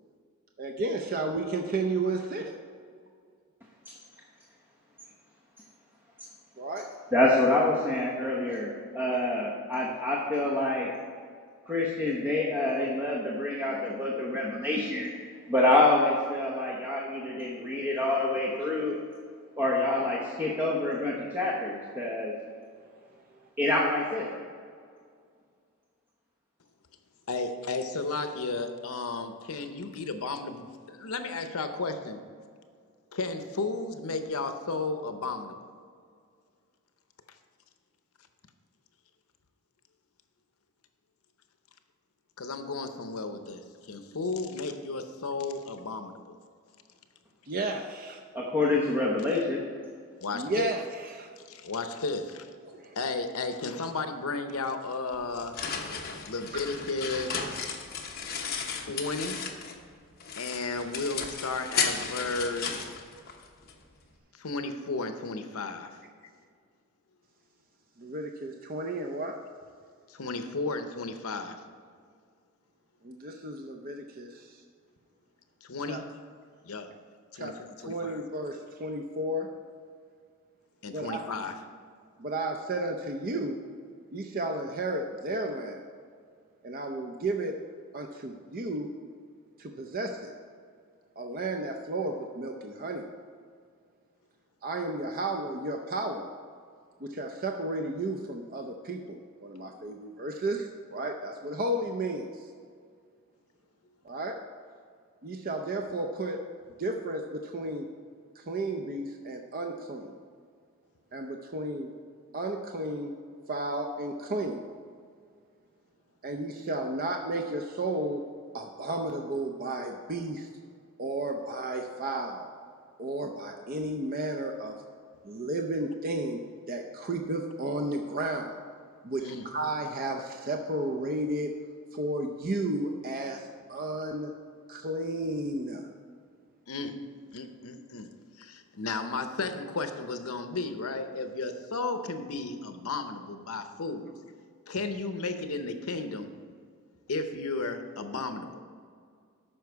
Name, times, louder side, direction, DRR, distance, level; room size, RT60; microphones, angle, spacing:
voice 1, 0.6-2.6 6.6-6.9 47.5-48.2 50.3-51.3 52.6-53.0 68.0-69.4 73.0-74.6 75.9-76.0 77.3-77.6 77.9-79.5 80.9-81.3 82.2-83.6 84.1-85.9 86.6-87.6 87.9-88.9 89.6-90.3 91.2-93.1 94.6-96.3 97.0-102.5 104.0-104.4 105.2-106.4 106.8-107.9 108.4-110.2 111.1-111.9 112.3-113.1 113.5-114.6 116.2-118.2 118.5-120.5 121.0-122.5 123.0-124.8 125.2-126.4 126.7-128.6 129.0-131.5 131.9-134.3 134.7-135.9, right 2 dB, 40° right, 3 dB, 0.6 m, -33 dB
voice 2, 7.1-8.7 8.9-10.9 11.7-15.1 15.5-18.9 19.6-22.3 23.6-24.3 48.3-49.6, left 2 dB, 10° right, -5 dB, 1.0 m, -26 dB
voice 3, 27.3-32.2 33.1-35.6 42.4-46.3 50.2-50.7 51.5-52.5 53.0-55.6 56.3-57.4 58.6-59.4 60.4-62.7 64.4-66.0 70.1-71.6 75.6-76.0 76.6-76.9 77.3-78.2 80.8-81.5 129.2-129.5 136.7-136.9 137.3-138.1 138.4-144.1 144.7-146.3 147.1-148.6, left 3 dB, 75° left, 8 dB, 0.8 m, -34 dB
sound 1, 55.1-59.9 60.2-63.7, left 6 dB, 45° left, 1.0 m, -34 dB
13.0 x 5.7 x 4.7 m, 2.1 s
head